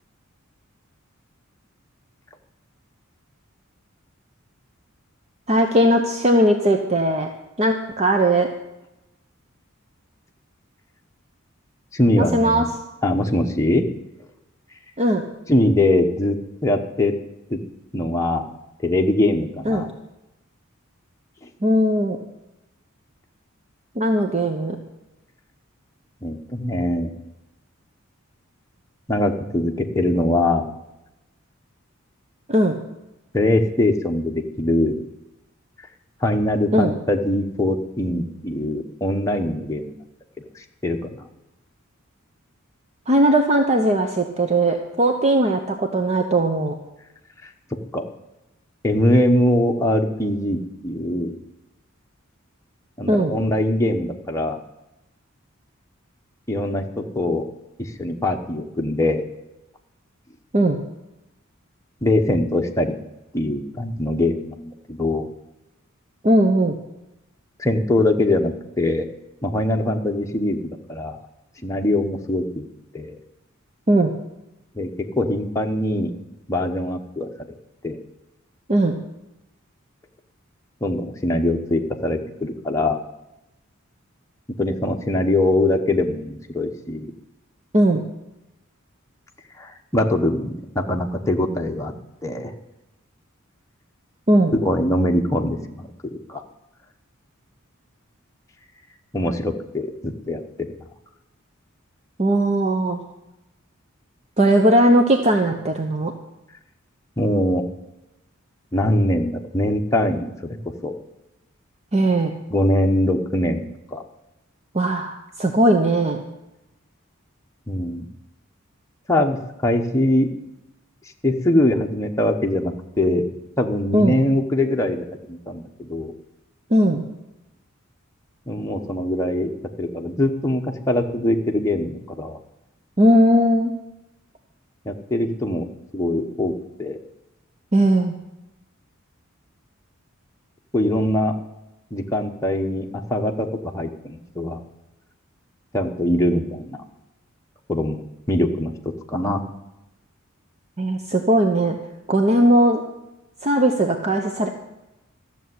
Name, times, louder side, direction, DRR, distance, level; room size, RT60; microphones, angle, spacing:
voice 1, 5.5-7.3 7.6-8.5 12.2-12.6 15.0-15.2 19.7-19.8 21.6-22.2 24.0-24.8 32.5-32.7 36.7-36.9 43.1-46.8 53.1-53.3 60.5-60.8 66.2-66.8 73.9-74.1 78.7-79.0 87.7-88.0 94.3-94.6 102.2-103.0 104.4-106.1 111.9-112.3 114.7-116.2 123.9-124.2 126.7-127.0 133.0-133.7 137.7-138.1 150.8-151.8 152.1-152.8 153.4-154.5, right 1 dB, 30° right, 4 dB, 0.9 m, -18 dB
voice 2, 11.9-12.7 13.0-13.8 15.5-16.4 16.6-17.1 17.5-17.6 17.9-18.4 18.8-19.9 26.2-27.1 29.1-30.6 33.3-35.0 36.2-40.0 40.4-40.5 40.8-41.3 47.9-48.0 48.8-51.3 53.0-54.6 56.5-57.4 57.8-59.2 62.0-63.0 63.3-65.3 67.6-69.1 69.4-71.2 71.6-72.7 72.9-73.2 74.7-74.9 75.2-76.1 76.5-77.3 77.8-78.0 80.8-83.0 84.6-87.1 89.6-91.9 92.2-92.5 94.6-95.9 96.3-96.4 99.1-100.7 107.2-107.6 108.7-110.6 110.8-110.9 112.5-113.6 113.9-114.0 117.7-118.1 119.1-120.3 121.2-123.2 123.6-126.1 128.5-129.5 129.8-132.4 134.8-135.7 135.9-136.5 136.8-137.0 140.7-141.3 141.9-143.5 143.7-144.6 145.7-146.8 147.7-148.0 148.3-148.7 149.1-149.4, left 1 dB, 15° left, 1 dB, 1.1 m, -22 dB
13.5 x 7.0 x 9.5 m, 0.94 s
head